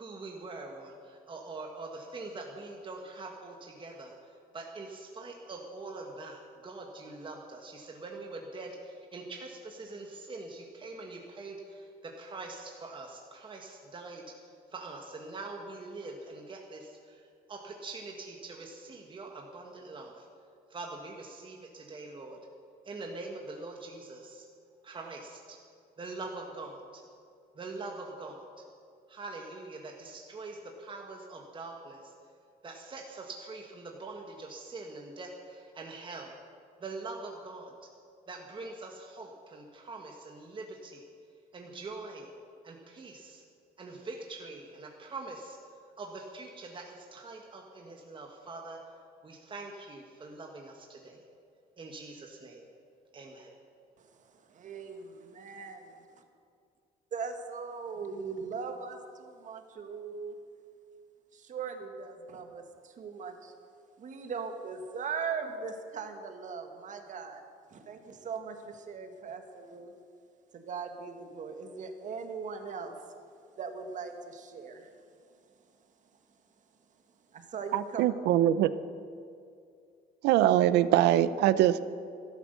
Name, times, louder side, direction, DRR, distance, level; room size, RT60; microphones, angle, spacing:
voice 1, 0.0-20.3 20.7-22.4 22.8-24.4 24.8-25.6 26.0-27.0 27.5-28.6 29.1-32.1 32.6-36.4 36.8-37.9 38.3-41.1 41.5-42.3 42.6-43.4 43.8-45.6 46.0-48.8 49.2-51.2 51.8-52.7 53.1-53.6, right 3 dB, 30° right, 1 dB, 1.6 m, -44 dB
voice 2, 54.5-56.0 57.1-60.3 61.3-63.5 64.0-67.4 67.7-69.9 70.5-73.0 73.6-74.9 77.3-78.1, right 5 dB, 50° right, 6 dB, 1.7 m, -39 dB
voice 3, 77.7-78.7 80.2-81.8, right 12 dB, 85° right, 15 dB, 0.6 m, -23 dB
13.0 x 12.5 x 6.8 m, 2.4 s
cardioid pair, 110°, 17 cm